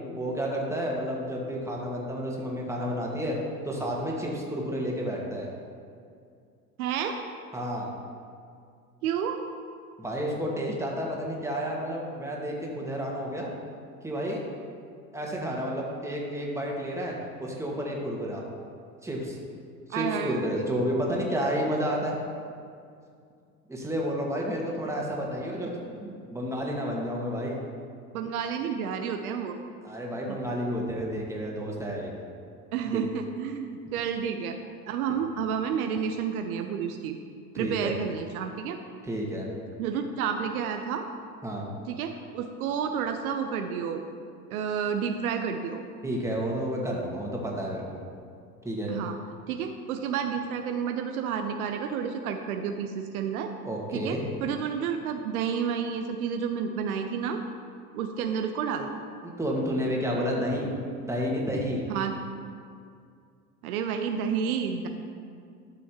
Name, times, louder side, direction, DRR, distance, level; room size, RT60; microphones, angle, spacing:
voice 1, 0.1-3.4 3.6-5.5 7.5-7.9 10.0-13.5 14.0-14.4 15.1-18.4 19.0-19.4 19.9-22.2 23.7-25.7 26.0-27.6 29.8-32.1 32.9-33.0 37.5-38.0 39.0-39.5 41.4-41.7 46.0-48.0 48.6-48.9 53.6-54.2 59.2-60.7 61.0-61.8, equal, 5° right, -2 dB, 1.7 m, -30 dB
voice 2, 6.8-7.2 9.0-9.4 19.9-20.3 28.1-29.6 30.3-30.4 32.7-34.6 34.9-37.2 37.5-38.8 39.8-41.0 41.9-44.0 44.5-45.8 48.9-49.2 49.5-53.5 53.9-57.4 57.9-58.9 61.9-62.2 63.6-64.9, right 7 dB, 70° right, 5 dB, 0.7 m, -30 dB
12.5 x 6.3 x 2.9 m, 2.3 s
hypercardioid pair, 75°, 46 cm